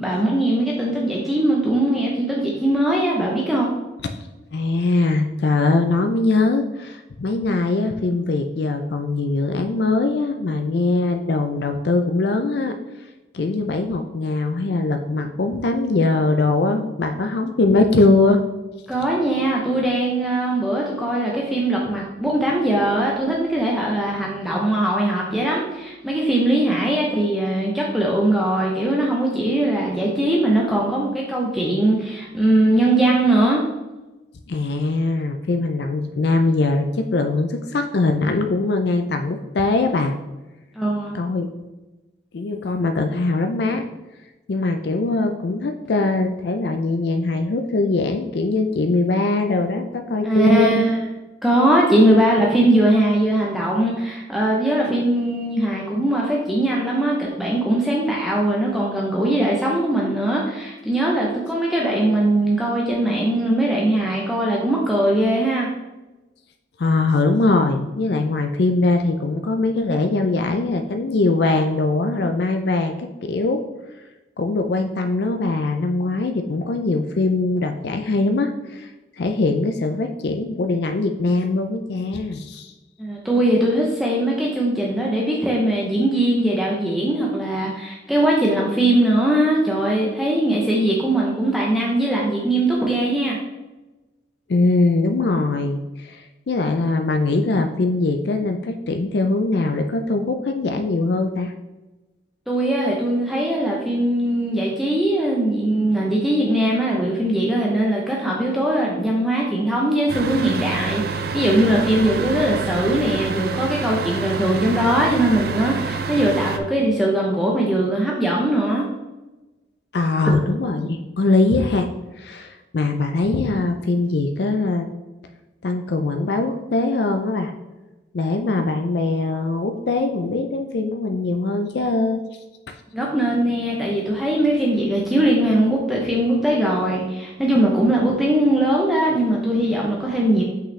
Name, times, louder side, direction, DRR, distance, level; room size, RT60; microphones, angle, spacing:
voice 1, 0.0-3.7 18.9-33.6 40.7-41.2 50.2-51.0 51.4-65.7 83.0-93.4 102.5-118.9 120.2-120.4 132.9-140.4, right 1 dB, ahead, -3 dB, 0.7 m, -20 dB
voice 2, 4.5-12.7 13.3-18.4 34.5-40.2 41.1-41.5 42.3-43.9 44.5-50.7 66.8-73.6 74.4-78.9 79.2-82.7 94.5-101.5 119.9-121.9 122.2-124.9 125.6-127.5 128.1-132.2 132.7-132.8, left 3 dB, 60° left, 6 dB, 0.4 m, -21 dB
sound 1, 110.1-116.6, right 5 dB, 50° right, 0.4 m, -27 dB
6.0 x 5.5 x 3.2 m, 1.1 s
head